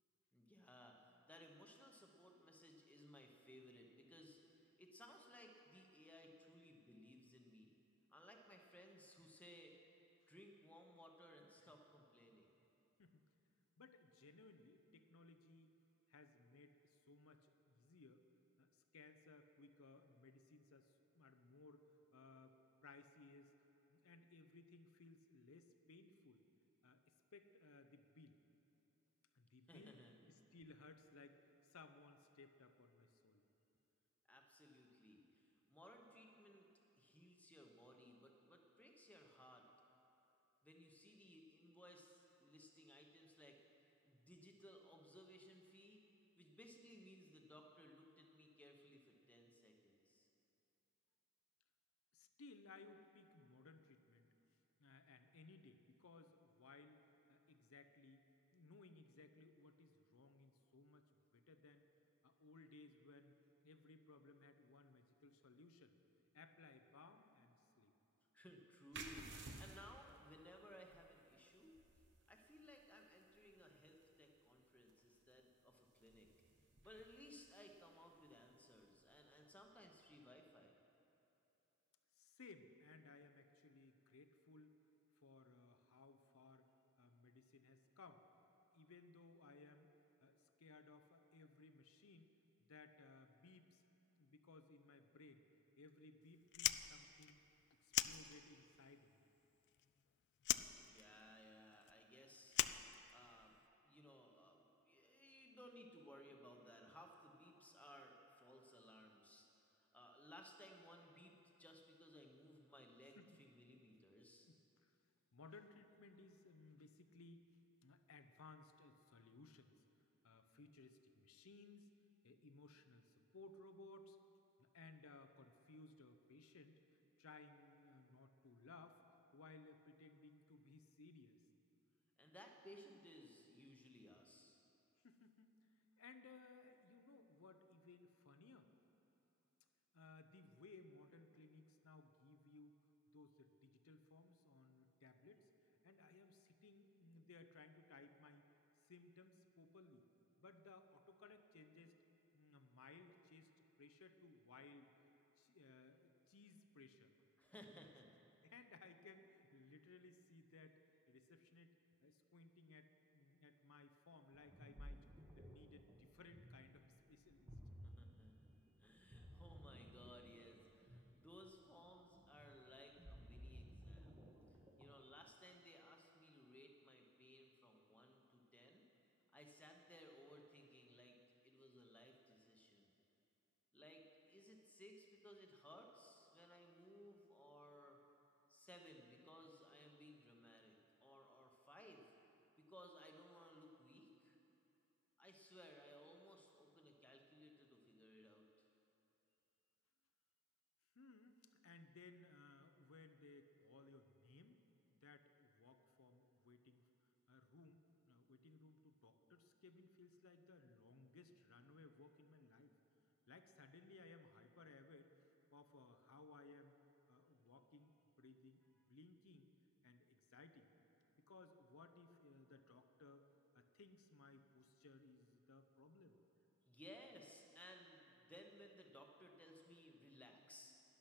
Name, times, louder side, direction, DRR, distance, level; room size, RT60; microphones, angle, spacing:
voice 1, 0.3-7.8 8.1-9.7 10.3-12.5 29.7-30.1 34.3-36.7 37.0-39.6 40.6-43.6 44.1-46.0 46.4-50.3 68.3-71.7 72.3-76.3 76.8-80.7 100.8-102.6 103.1-114.5 132.2-134.6 157.4-158.1 167.8-174.2 174.5-178.8 179.3-181.2 181.4-182.9 183.7-188.0 188.5-192.1 192.6-194.4 195.2-198.7 226.7-230.7, equal, 5° left, 2 dB, 1.0 m, -62 dB
voice 2, 13.8-15.8 16.1-18.2 18.6-23.5 23.9-26.4 26.8-28.4 29.3-33.4 52.1-54.3 54.8-57.0 57.3-58.2 58.5-61.9 62.2-63.3 63.6-65.9 66.3-67.9 82.2-84.7 85.2-86.7 87.0-88.3 88.7-89.9 90.2-93.8 94.2-95.4 95.8-97.4 97.7-99.2 104.4-104.8 105.4-105.6 113.2-113.4 114.5-114.9 115.3-117.5 117.8-119.8 120.2-121.9 122.2-124.2 124.6-126.8 127.2-129.0 129.3-131.4 135.0-138.7 139.9-142.8 143.1-145.5 145.8-148.5 148.8-150.1 150.4-152.0 152.3-154.9 155.4-157.1 158.4-160.8 161.1-161.7 162.0-165.1 165.3-167.5 200.9-206.9 207.3-207.8 208.1-212.8 213.3-215.1 215.5-216.7 217.1-219.5 219.8-220.7 221.3-223.2 223.5-226.2, left 3 dB, 75° left, 9 dB, 0.7 m, -63 dB
sound 1, 68.9-80.2, right 3 dB, 55° right, 1.0 m, -60 dB
Fire, 96.5-98.8 99.0-100.0 100.4-103.6, left 14 dB, 55° left, 0.3 m, -42 dB
Ocean, 164.3-175.1, equal, 20° right, 1.1 m, -59 dB
12.0 x 10.5 x 5.9 m, 2.8 s
head